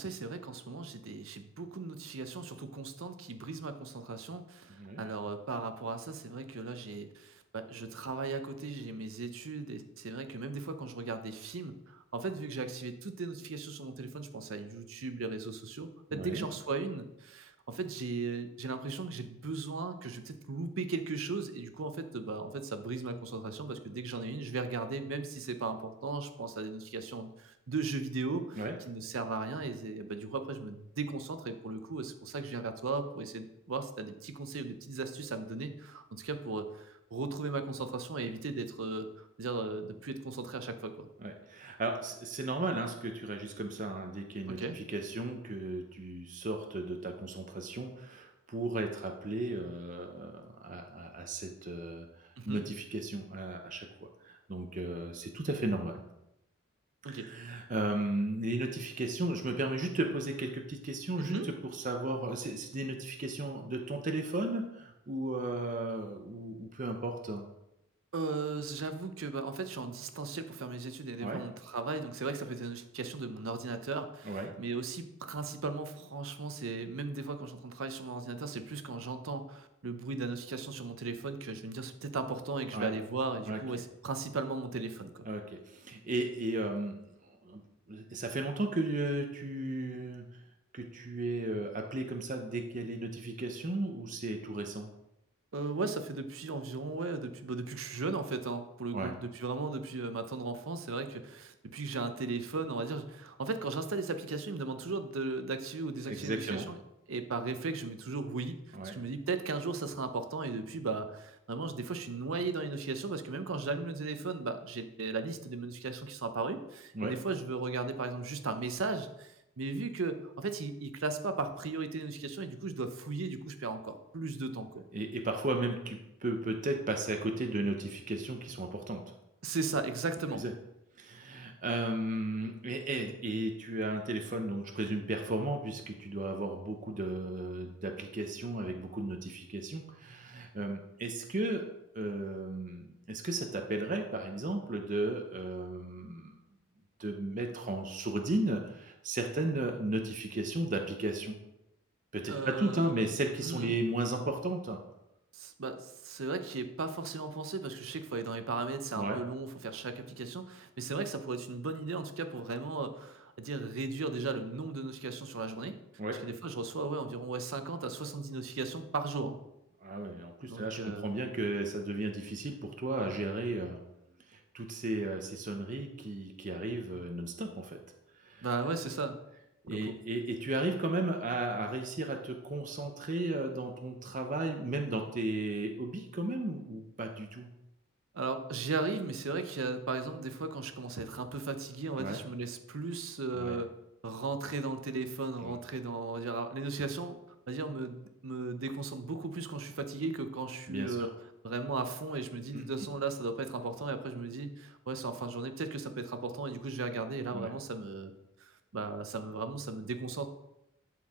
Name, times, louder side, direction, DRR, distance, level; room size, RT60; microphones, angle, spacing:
voice 1, 0.0-41.1 44.5-44.8 52.4-52.6 57.0-57.3 61.2-61.5 68.1-85.2 95.5-106.8 107.1-124.8 129.4-130.4 152.3-153.1 153.4-153.7 155.3-165.8 166.1-169.4 170.5-171.1 178.4-179.2 179.7-180.0 188.1-193.7 194.0-197.2 197.5-201.1 201.4-208.1 208.4-210.3, right 3 dB, 85° right, 9 dB, 0.7 m, -37 dB
voice 2, 16.1-16.5 28.5-28.7 41.2-53.9 54.2-56.0 57.1-67.4 71.2-71.4 74.2-74.5 82.7-82.9 83.5-83.6 85.3-86.9 87.4-87.6 87.9-90.3 90.7-94.9 98.9-99.1 106.1-106.7 108.7-109.0 116.9-117.1 124.9-129.0 130.4-130.5 131.0-141.6 141.9-146.3 147.0-151.4 152.1-154.8 159.0-159.2 166.0-166.2 169.8-173.8 174.3-177.8 178.2-178.5 179.6-187.5 192.0-192.2 193.3-193.6 195.4-195.6 200.7-201.1 202.5-202.6 207.3-207.5, right 2 dB, 40° right, 4 dB, 0.7 m, -35 dB
11.0 x 4.6 x 3.6 m, 0.84 s
head